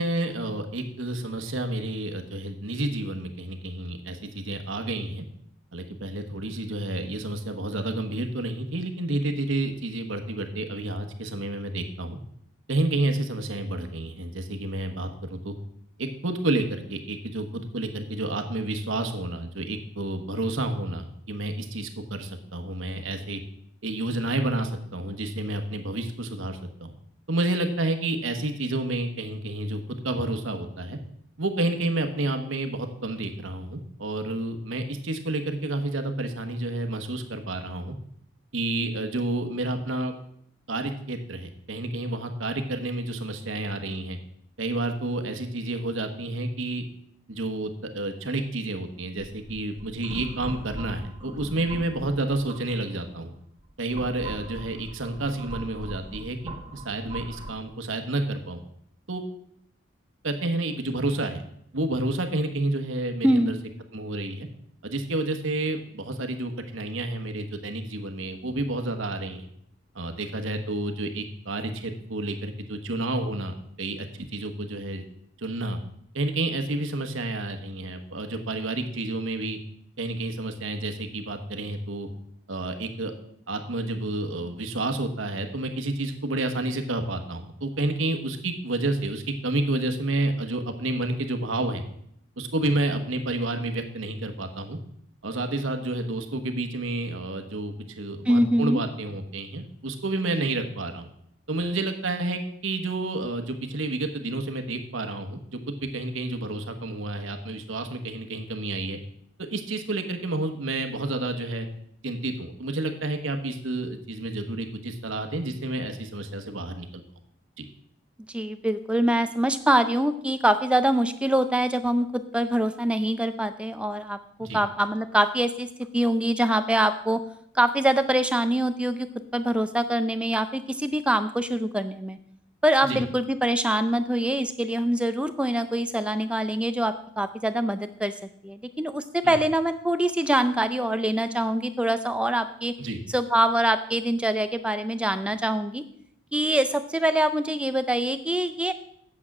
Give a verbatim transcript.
मैं अ, एक समस्या मेरी अ, जो है निजी जीवन में कहीं न कहीं ऐसी चीज़ें आ गई हैं। हालाँकि पहले थोड़ी-सी जो है ये समस्या बहुत ज़्यादा गंभीर तो नहीं थी, लेकिन धीरे-धीरे चीज़ें बढ़ते-बढ़ते अभी आज के समय में मैं देखता हूँ, कहीं न कहीं ऐसी समस्याएँ बढ़ गई हैं। जैसे कि मैं बात करूँ तो एक खुद को लेकर के एक जो खुद को लेकर के जो आत्मविश्वास होना, जो एक भरोसा होना कि मैं इस चीज़ को कर सकता हूँ, मैं ऐसे ए योजनाएँ बना सकता हूँ, जिससे मैं अपने भविष्य को सुधार सकता हूँ। तो मुझे लगता है कि ऐसी चीज़ों में कहीं न कहीं जो खुद का भरोसा होता है, वो कहीं न कहीं मैं अपने आप में बहुत कम देख रहा हूँ और मैं इस चीज़ को लेकर के काफ़ी ज़्यादा परेशानी जो है महसूस कर पा रहा हूँ कि अ, जो मेरा अपना कार्य क्षेत्र है, कहीं न कहीं वहाँ कार्य करने में जो समस्याएँ आ रही हैं, कई बार तो ऐसी चीज़ें हो जाती हैं कि जो त अ, क्षणिक चीज़ें होती हैं, जैसे कि मुझे ये काम करना है, तो उसमें भी मैं बहुत ज़्यादा सोचने लग जाता हूँ। कई बार अ, जो है एक शंका-सी मन में हो जाती है कि शायद मैं इस काम को शायद ना कर पाऊँ। तो कहते हैं ना एक जो भरोसा है, वो भरोसा कहीं न कहीं जो है मेरे हुँ, अंदर से खत्म हो रही है और जिसकी वजह से बहुत सारी जो कठिनाइयाँ हैं मेरे जो दैनिक जीवन में, वो भी बहुत ज़्यादा आ रही हैं। अ, देखा जाए तो जो एक कार्य क्षेत्र को लेकर के जो चुनाव होना, कई अच्छी चीज़ों को जो है चुनना, कहीं न कहीं ऐसी भी समस्याएँ आ रही हैं। और जो पारिवारिक चीज़ों में भी कहीं न कहीं समस्याएँ जैसे कि बात करें तो अ, एक आत्म जब अ, विश्वास होता है तो मैं किसी चीज़ को बड़ी आसानी से कह पाता हूँ। तो कहीं न कहीं उसकी वजह से, उसकी कमी की वजह से मैं जो अपने मन के जो भाव हैं, उसको भी मैं अपने परिवार में व्यक्त नहीं कर पाता हूँ। और साथ ही साथ जो है दोस्तों के बीच में अ, जो कुछ हुँ, महत्वपूर्ण हुँ। बातें होती हैं, उसको भी मैं नहीं रख पा रहा हूँ। तो मुझे लगता है कि जो अ, जो पिछले विगत दिनों से मैं देख पा रहा हूँ, जो खुद पे कहीं न कहीं जो भरोसा कम हुआ है, आत्मविश्वास में कहीं न कहीं कमी आई है। तो इस चीज़ को लेकर के महु मैं बहुत ज़्यादा जो है चिंतित हूँ। तो मुझे लगता है कि आप इस चीज़ में ज़रूर एक उचित सलाह दें, जिससे मैं ऐसी समस्या से बाहर निकल पाऊँ। जी। जी, बिल्कुल, मैं समझ पा रही हूँ कि काफ़ी ज़्यादा मुश्किल होता है जब हम खुद पर भरोसा नहीं कर पाते और आपको का जी। अ, मतलब काफ़ी ऐसी स्थिति होंगी जहाँ पे आपको काफ़ी ज़्यादा परेशानी होती होगी खुद पर भरोसा करने में या फिर किसी भी काम को शुरू करने में। पर आप जी। बिल्कुल भी परेशान मत होइए, इसके लिए हम ज़रूर कोई न कोई सलाह निकालेंगे जो आपकी काफ़ी ज़्यादा मदद कर सकती है। लेकिन उससे हुँ। पहले ना मैं थोड़ी-सी जानकारी और लेना चाहूँगी, थोड़ा-सा और आपके जी। स्वभाव और आपके दिनचर्या के बारे में जानना चाहूँगी। कि सबसे पहले आप मुझे ये बताइए कि ये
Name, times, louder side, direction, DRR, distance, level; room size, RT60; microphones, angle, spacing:
voice 1, 0.0-5.2 5.7-12.2 12.7-15.5 16.0-23.4 23.8-26.9 27.3-31.0 31.4-37.9 38.5-40.1 40.7-44.2 44.6-46.8 47.3-53.3 53.8-58.6 59.1-59.2 60.2-61.4 61.7-63.6 63.9-64.5 64.8-69.5 69.9-75.0 75.4-75.8 76.1-79.6 80.0-82.1 82.5-83.1 83.5-91.8 92.4-94.8 95.2-101.1 101.5-109.0 109.5-111.7 112.0-116.9 117.6-117.7 124.4-124.6 132.8-133.0 139.2-139.3 142.8-143.0, right 2 dB, 85° right, 6 dB, 1.2 m, -30 dB
sound 1, 49.2-53.1 53.6-57.5, right 1 dB, 20° right, 1.6 m, -40 dB
voice 2, 63.2-63.6 98.3-98.8 118.3-124.2 124.5-125.7 125.9-127.2 127.5-129.1 129.3-132.2 132.6-138.1 138.4-142.7 143.1-145.8 146.3-148.7, right 1 dB, 5° right, 10 dB, 0.5 m, -24 dB
8.9 x 7.3 x 6.0 m, 0.71 s
head